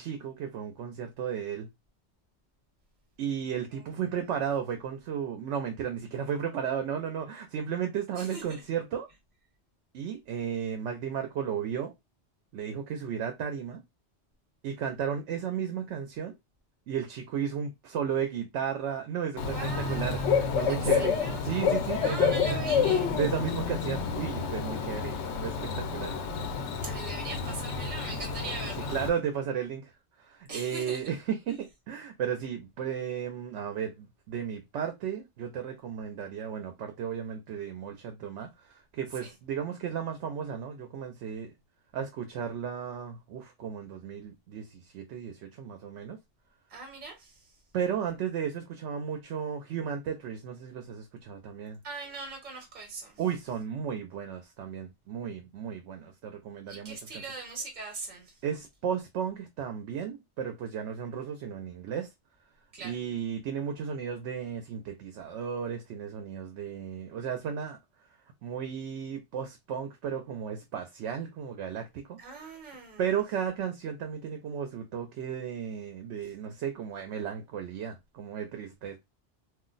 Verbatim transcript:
chico que fue a un concierto de él y el tipo fue preparado, fue con su... No, mentira, ni siquiera fue preparado, no, no, no. Simplemente estaba en el concierto y eh, Mac DiMarco lo vio, le dijo que subiera a tarima y cantaron esa misma canción y el chico hizo un solo de guitarra. No, eso fue espectacular. Fue muy chévere. Sí, sí, sí. De, de esa misma canción. Uy, fue muy chévere. Fue espectacular. Deberías pasármelo, me encantaría verlo. Claro, te pasaré el link. Eh, pero sí, pues, a ver, de mi parte, yo te recomendaría, bueno, aparte obviamente de Molchat Doma, que pues sí, digamos que es la más famosa, ¿no? Yo comencé a escucharla, uff, como en dos mil diecisiete, dieciocho más o menos. Ah, mira. Pero antes de eso escuchaba mucho Human Tetris, no sé si los has escuchado también. Ay, no, no conozco eso. Uy, son muy buenos también, muy, muy buenos, te recomendaría mucho. ¿Y qué estilo canciones de música hacen? Es post-punk también, pero pues ya no es en ruso, sino en inglés. Claro. Y tiene muchos sonidos de sintetizadores, tiene sonidos de... O sea, suena muy post-punk, pero como espacial, como galáctico. Ah. Pero cada canción también tiene como su toque de, de, no sé, como de melancolía, como de tristeza.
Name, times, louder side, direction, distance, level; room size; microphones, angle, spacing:
voice 1, 0.0-1.7 3.2-9.1 9.9-11.9 12.5-13.8 14.6-16.3 16.9-21.2 21.4-22.6 23.1-26.2 28.9-29.9 30.2-41.5 41.9-46.2 47.7-51.8 53.2-57.2 58.4-62.1 62.8-67.8 68.4-72.5 73.0-79.0, right 8 dB, 80° right, 0.9 m, -34 dB
voice 2, 8.2-8.6 19.5-21.4 21.9-23.2 26.8-29.0 30.5-31.0 39.2-39.3 46.7-47.4 51.8-53.2 56.7-58.3 62.7-63.0 72.2-73.1, right 3 dB, 45° right, 1.1 m, -41 dB
Bird / Cricket, 19.4-29.1, left 6 dB, 85° left, 0.9 m, -29 dB
2.4 x 2.0 x 3.8 m
omnidirectional pair, 1.2 m